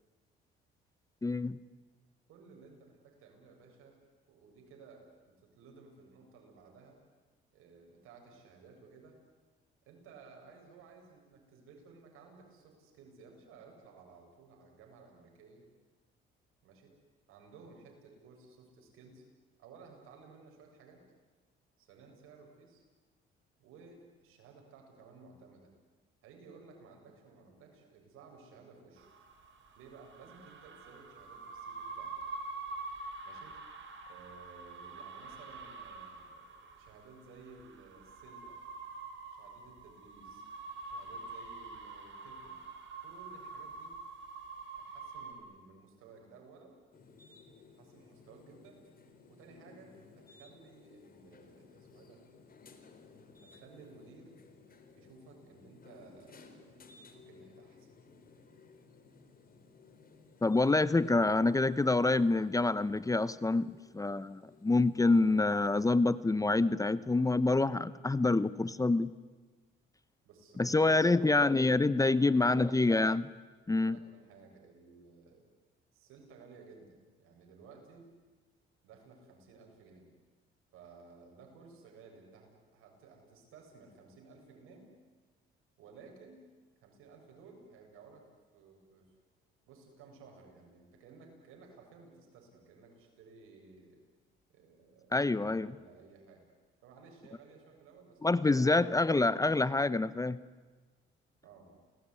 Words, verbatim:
مم. كل اللي انت محتاج تعمله يا باشا، ودي كده تتلضم في النقطة اللي بعدها، آه، بتاعة الشهادات وكده. انت عايز، هو عايز انك تثبت له انك عندك السوفت سكيلز يا باشا، اطلع على طول على الجامعة الأمريكية. ماشي. عندهم حتة كورس سوفت سكيلز، أولا هتتعلم منه شوية حاجات، ثانيا سعره رخيص، والشهادة بتاعته كمان معتمدة. هيجي يقول لك ما عندكش وما عندكش، ارزع له الشهادة في وشه. ليه بقى؟ لازم تبدأ تزود شهادات في السي في بتاعك. ماشي. آه يعني مثلا آه، شهادات زي السلة، شهادات التدريس، شهادات زي التكنيك، كل الحاجات دي هتحسن من من مستواك ده. اولا هتحسن من مستواك جدا، وتاني حاجة هتخلي ال- اسمه إيه ده؟ هتخلي المدير يشوفك ان انت ان انت احسن. طب والله فكرة، أنا كده كده قريب من الجامعة الأمريكية أصلا، فممكن آه، أظبط المواعيد بتاعتهم وبروح أحضر الكورسات دي. بس بس هو يا ريت يعني، يا ريت ده يجيب معاه اقول لك على نتيجة يعني. حاجة اقول لك مم. على حاجة ال- السلطة غالية جدا يعني دلوقتي، داخلة في خمسين ألف جنيه. فده كورس غالي، انت هت- هتستثمر خمسين ألف جنيه، ولكن خمسين ألف دول هيرجعوا لك في في- بص في كام شهر. يعني انت كأنك كأنك حرفيا بتستثمر، كأنك بتشتري آه، أيوه عقار أيوه. ولا أي حاجة. فمعلش هي غالية شوية في الأول، بس استثمار في بعد كده الذات أغلى، هتكسب. أغلى حاجة أنا فاهم. اه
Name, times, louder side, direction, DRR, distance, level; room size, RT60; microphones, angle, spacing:
voice 1, 1.2-1.6 60.4-69.1 70.6-73.3 73.7-74.0 95.1-95.7 98.2-100.4, left 2 dB, 15° left, 17 dB, 0.9 m, -27 dB
voice 2, 2.3-4.0 4.3-7.0 7.5-9.1 9.8-15.7 16.6-16.9 17.3-19.3 19.6-21.0 21.8-22.8 23.6-25.7 26.2-29.1 29.8-32.2 33.2-33.5 34.1-38.6 39.3-40.4 40.8-42.6 43.0-43.9 44.8-46.8 47.8-48.8 49.3-52.2 53.4-54.4 54.9-57.9 70.2-71.1 71.8-72.8 73.7-75.5 75.9-78.1 78.8-80.1 80.7-84.9 85.8-86.5 86.8-88.2 88.5-89.1 89.7-94.0 94.5-96.4 96.8-99.2 101.4-101.8, right 4 dB, 80° right, 2 dB, 7.9 m, -56 dB
sound 1, 29.0-45.3, right 3 dB, 60° right, 5.3 m, -46 dB
sound 2, 46.9-66.0, left 4 dB, 45° left, 4.0 m, -58 dB
29.0 x 19.5 x 9.9 m, 1.3 s
cardioid pair, 85°, 21 cm